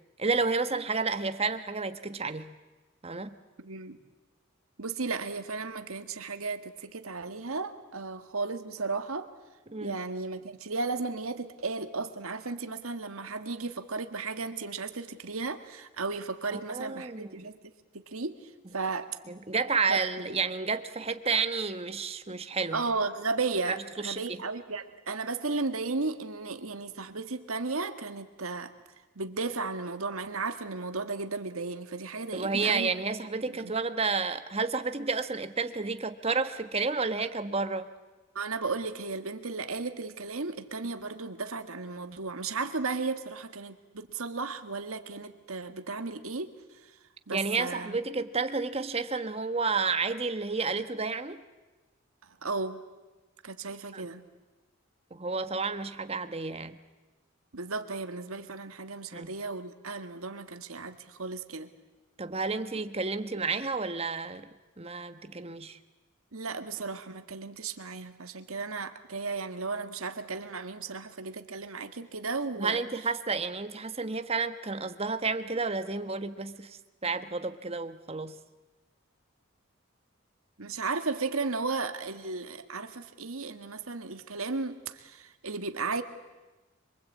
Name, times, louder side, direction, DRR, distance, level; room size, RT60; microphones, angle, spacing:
voice 1, 0.2-2.5 3.0-3.4 9.7-10.0 16.5-17.4 19.3-22.8 23.7-24.4 32.3-37.9 47.3-51.4 53.9-54.1 55.1-56.8 59.1-59.3 62.2-64.5 64.8-65.8 72.6-78.3, right 4 dB, 30° right, 10 dB, 1.2 m, -31 dB
voice 2, 3.6-4.0 4.8-9.3 9.8-19.1 19.9-20.4 22.7-28.7 29.2-32.9 33.5-33.7 38.4-47.0 47.3-48.0 52.2-52.8 53.4-54.2 57.5-61.7 66.3-72.8 80.6-86.0, right 3 dB, 85° right, 8 dB, 1.7 m, -35 dB
26.5 x 23.5 x 8.5 m, 1.2 s
head